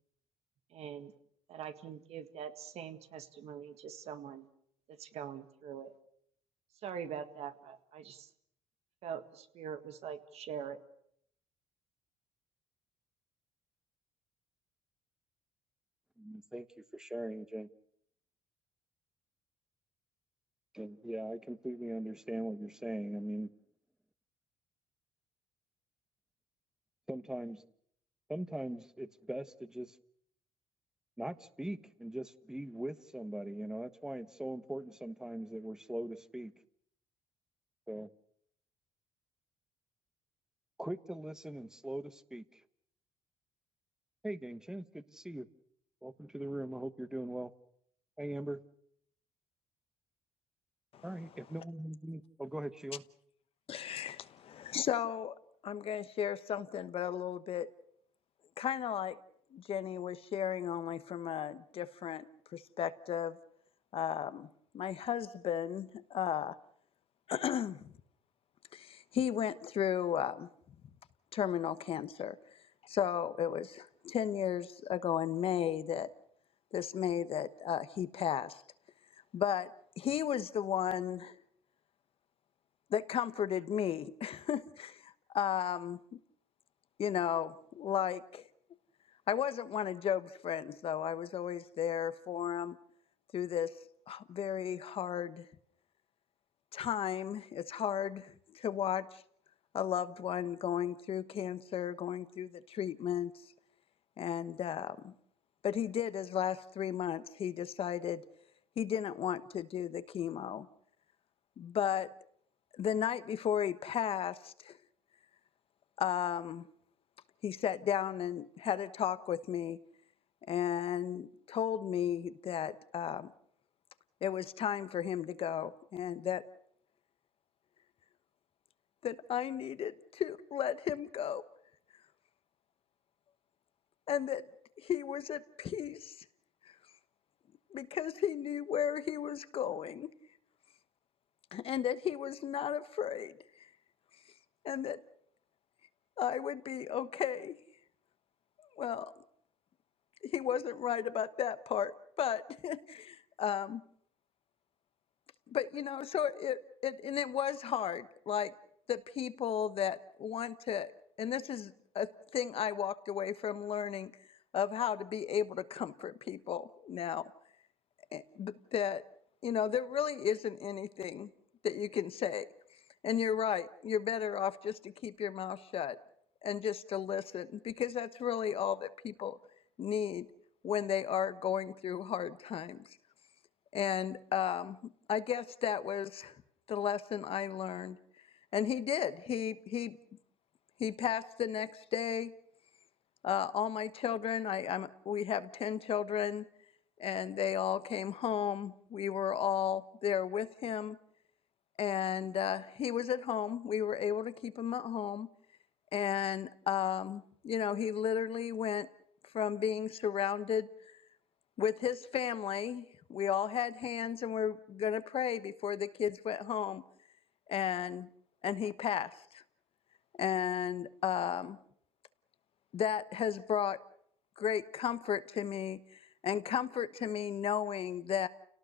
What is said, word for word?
and that I can give that same testimony to someone that's going through it. Sorry about that, but I just felt the Spirit was like, share it. Thank you for sharing, Jen. And yeah, I completely understand what you're saying. I mean, sometimes, sometimes it's best to just not speak and just be with somebody. You know, that's why it's so important sometimes that we're slow to speak. So, quick to listen and slow to speak. Hey, Gang Chen, it's good to see you. Welcome to the room. I hope you're doing well. Hey, Amber. All right. If no one, oh, go ahead, Sheila. So I'm going to share something, but a little bit kind of like Jenny was sharing, only from a different perspective. Um, my husband, uh, he went through um, terminal cancer. So it was ten years ago in May that, this May that uh, he passed. But he was the one that comforted me. um, you know, like, I wasn't one of Job's friends, though. I was always there for him through this very hard time. It's hard to watch a loved one going through cancer, going through the treatments. And, um, but he did his last three months. He decided he didn't want to do the chemo. But the night before he passed, um, he sat down and had a talk with me and told me that um, it was time for him to go, and that that I needed to let him go, and that he was at peace because he knew where he was going, and that he was not afraid, and that I would be okay. Well, he wasn't right about that part, but um, but you know, so it, it and it was hard. Like the people that want to, and this is a thing I walked away from learning of how to be able to comfort people now. That, you know, there really isn't anything that you can say. And you're right, you're better off just to keep your mouth shut and just to listen, because that's really all that people need when they are going through hard times. And um, I guess that was the lesson I learned. And he did. He he he passed the next day. Uh, all my children, I I'm, we have ten children, and they all came home. We were all there with him. And uh, he was at home. We were able to keep him at home. And, um, you know, he literally went from being surrounded with his family. We all had hands and we were going to pray before the kids went home. And and he passed. And um, that has brought great comfort to me, and comfort to me knowing that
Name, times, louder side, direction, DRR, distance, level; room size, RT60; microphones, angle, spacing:
voice 1, 0.7-1.1 1.5-4.4 4.9-5.9 6.8-8.3 9.0-10.8, right 8 dB, 65° right, 10 dB, 1.9 m, -43 dB
voice 2, 16.2-16.7 16.9-17.7 20.7-23.5 27.1-27.6 28.3-30.0 31.2-36.5 37.9-38.1 40.8-42.6 44.2-45.5 46.0-47.5 48.2-48.6 51.0-53.0, right 1 dB, 5° right, 13 dB, 1.3 m, -41 dB
voice 3, 53.7-55.4 55.6-57.7 58.6-59.2 59.5-62.2 62.5-63.4 63.9-64.5 64.7-66.5 67.3-67.8 68.7-70.5 71.3-72.4 72.8-76.1 76.7-78.6 79.3-81.4 82.9-86.2 87.0-88.4 89.3-92.8 93.3-93.8 94.1-95.5 96.7-99.2 99.7-103.3 104.2-105.1 105.6-108.2 108.8-110.7 111.6-112.1 112.8-114.8 116.0-116.7 117.4-119.8 120.5-123.3 124.2-126.4 129.0-131.4 134.1-134.5 134.8-136.2 137.7-140.1 141.5-143.4 144.6-145.0 146.2-147.6 148.6-149.1 150.2-153.8 155.5-158.5 158.9-160.9 161.2-164.1 164.5-167.3 168.1-169.0 169.4-171.3 171.6-172.5 173.0-176.0 176.4-179.4 179.8-180.3 180.6-183.0 183.7-186.3 186.7-188.0 188.5-190.0 190.8-192.3 193.2-196.5 197.0-201.0 201.8-205.3 205.9-208.9 209.3-210.7 211.6-212.8 213.1-216.8 217.5-218.1 218.4-219.4 220.2-221.6 222.7-223.8 224.4-228.3, left 9 dB, 55° left, 13 dB, 1.2 m, -34 dB
29.5 x 18.0 x 6.7 m, 0.68 s
cardioid pair, 90°, 12 cm